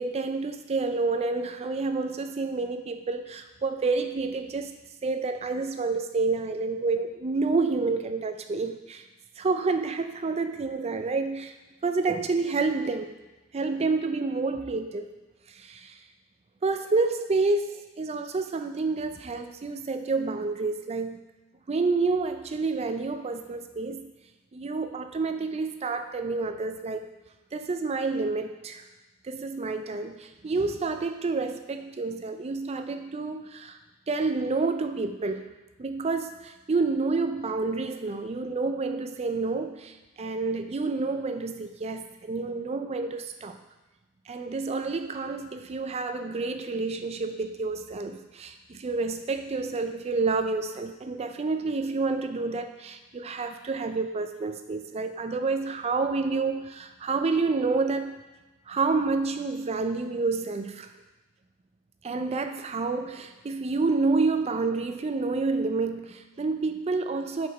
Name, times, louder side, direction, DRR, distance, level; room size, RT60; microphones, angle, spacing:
voice 1, 0.0-4.7 5.0-9.0 9.4-11.5 11.8-13.1 13.5-15.1 15.5-16.0 16.6-21.2 21.7-24.1 24.5-27.1 27.5-28.8 29.2-33.8 34.1-35.5 35.8-43.6 44.3-58.2 58.7-60.9 62.0-67.5, right 3 dB, 30° right, 7 dB, 0.4 m, -29 dB
6.0 x 5.1 x 3.9 m, 1.1 s
head